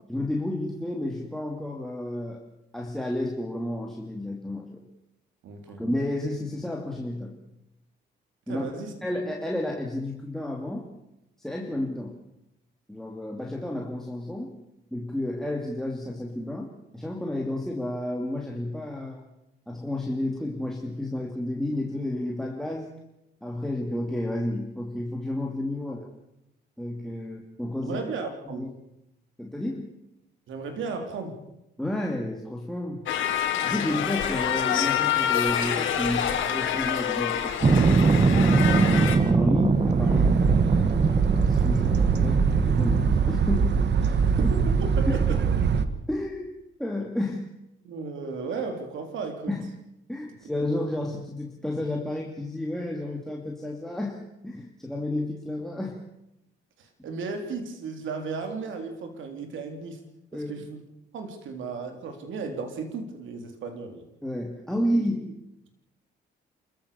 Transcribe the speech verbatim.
Je me débrouille vite fait, mais je suis pas encore euh, assez à l'aise pour vraiment enchaîner directement, tu vois. Okay. Mais c'est ça la prochaine étape. Donc, elle, elle, elle, elle, elle faisait du cubain avant, c'est elle qui m'a mis dedans. Genre, euh, bachata, on a commencé ensemble, mais elle, elle faisait déjà du salsa cubain. À chaque fois qu'on allait danser, bah, moi, je n'arrivais pas à, à trop enchaîner les trucs. Moi, j'étais plus dans les trucs de ligne et tout, les pas de base. Après, j'ai dit, ok, vas-y, il faut, faut que je monte le niveau. Là. Donc, euh, donc on J'aimerais bien apprendre. T'as dit? J'aimerais bien apprendre. Ouais, franchement. Si j'ai une fois, euh, ouais, pourquoi pas, écoute. Si un jour, genre, si tu passes à Paris que tu dis, ouais, j'ai envie de faire un peu de salsa, tu ramènes les fixes là-bas. Mais un fixe, je l'avais amené à l'époque quand il était à Nice. Parce que je oh, parce que ma. Non, je te souviens, elle dansait toutes, les Espagnols. Ouais. Ah oui!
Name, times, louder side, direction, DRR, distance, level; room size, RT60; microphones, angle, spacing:
voice 1, 0.1-2.4 2.7-4.8 5.8-7.3 8.5-8.7 9.0-10.9 11.4-12.2 12.9-14.5 14.9-19.2 19.7-22.9 23.4-26.1 26.8-28.0 28.5-28.7 29.4-29.9 31.8-33.0 33.6-38.1 38.4-39.0 39.3-40.4 41.5-43.7 44.0-44.5 45.1-45.3 46.1-46.5 46.8-47.4 49.5-49.6 50.1-54.2 54.4-56.0 60.3-60.5 64.2-65.2, left 1 dB, ahead, -1 dB, 2.8 m, -31 dB
voice 2, 5.4-5.8 8.5-9.3 27.8-28.7 30.5-31.4 44.4-45.4 47.8-49.6 50.4-50.5 56.8-60.0 60.3-60.8 61.1-64.1 64.9-65.1, right 4 dB, 75° right, 6 dB, 3.8 m, -35 dB
sound 1, 33.1-39.2, left 9 dB, 80° left, 3.2 m, -27 dB
sound 2, 37.6-43.2, right 4 dB, 30° right, 1.3 m, -22 dB
sound 3, 39.5-45.8, right 6 dB, 60° right, 1.7 m, -23 dB
29.0 x 14.5 x 7.0 m, 0.86 s
cardioid pair, 90°, 20 cm